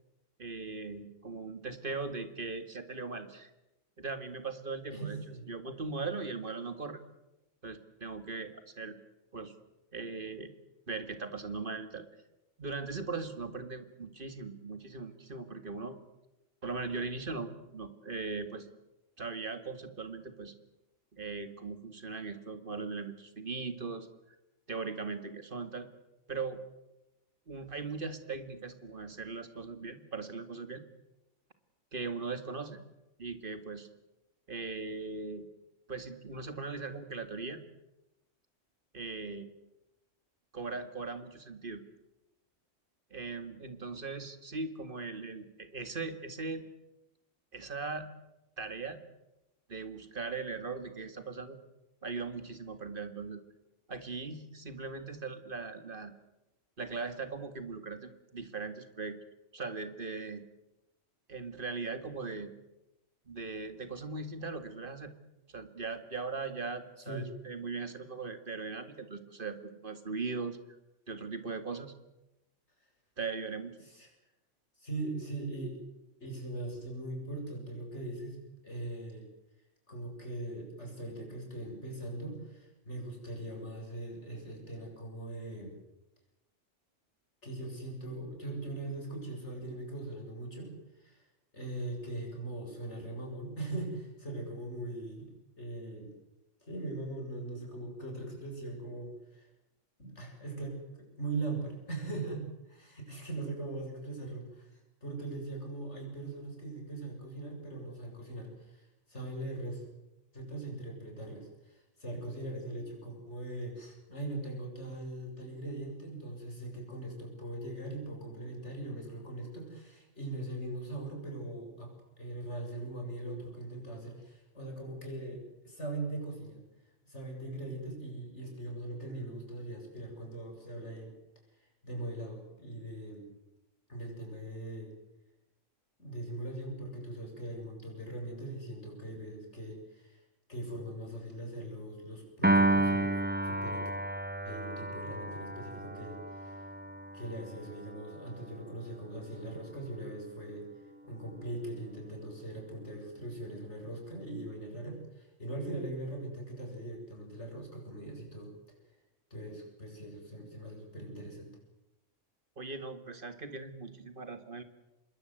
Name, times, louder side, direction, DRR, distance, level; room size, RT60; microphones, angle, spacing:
voice 1, 0.4-3.5 4.0-5.2 5.5-7.0 7.6-9.0 9.3-9.5 9.9-10.5 10.9-12.1 12.6-16.0 16.6-18.7 19.2-20.5 21.1-24.1 24.7-25.9 26.3-26.6 27.5-30.8 31.9-32.8 33.2-33.9 34.5-35.5 35.9-37.6 38.9-39.5 40.5-41.8 43.1-46.7 47.5-48.1 48.6-49.0 49.7-51.6 52.0-53.4 53.9-56.1 56.8-59.2 59.5-60.4 61.3-62.5 63.3-65.1 65.5-70.6 71.1-71.9 73.2-73.8 162.6-164.6, right 4 dB, 45° right, 9 dB, 2.3 m, -39 dB
voice 2, 4.9-5.4 67.0-67.3 73.8-74.1 74.8-75.8 76.2-79.3 79.9-85.8 87.4-90.7 91.0-91.2 91.5-96.1 96.6-99.5 100.0-104.7 105.0-109.8 110.3-126.6 127.1-131.1 131.8-133.3 133.9-134.9 136.0-140.2 140.5-143.9 144.4-146.6 147.1-150.7 151.0-158.8 159.3-161.6, right 2 dB, 60° left, 1 dB, 7.9 m, -40 dB
Piano, 142.4-148.8, right 1 dB, 10° right, 0.7 m, -32 dB
26.0 x 22.0 x 8.0 m, 0.94 s
omnidirectional pair, 1.3 m